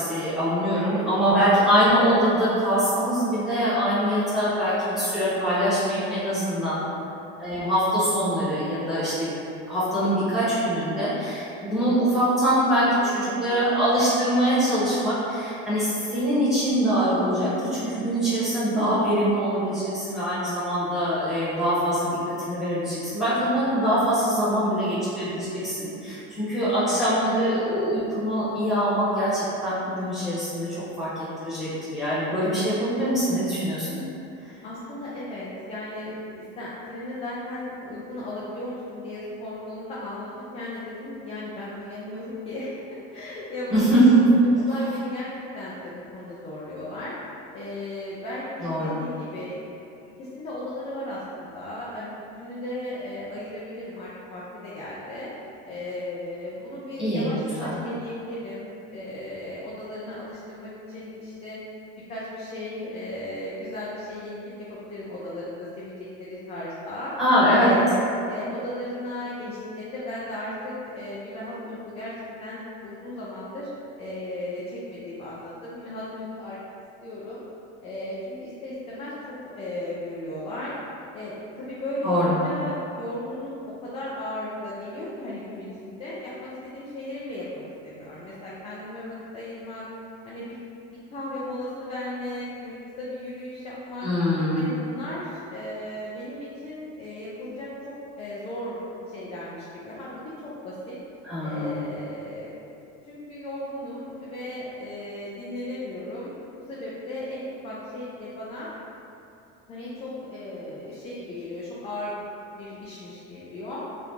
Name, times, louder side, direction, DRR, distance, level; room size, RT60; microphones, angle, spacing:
voice 1, 0.0-6.8 7.4-9.3 9.7-34.0 34.5-34.6 43.7-44.2 48.6-48.9 57.0-57.3 57.6-57.8 67.2-67.7 82.0-82.3 94.0-94.6 101.2-101.8, equal, ahead, -13 dB, 1.2 m, -23 dB
voice 2, 6.1-6.6 12.8-13.4 24.3-24.7 26.7-27.2 34.6-45.3 45.5-47.1 47.5-49.9 50.2-52.1 52.4-55.3 55.6-61.6 62.1-65.9 66.2-67.1 67.5-67.9 68.2-72.1 72.4-73.7 74.0-76.6 77.0-77.4 77.8-79.1 79.5-80.7 81.1-83.5 83.8-89.8 90.2-90.5 91.1-94.1 94.5-98.8 99.1-101.0 101.4-102.6 103.0-106.3 106.7-108.7 109.7-112.1 112.5-113.8, left 1 dB, 20° left, -7 dB, 0.3 m, -36 dB
2.9 x 2.5 x 3.4 m, 2.7 s
cardioid pair, 150°, 30 cm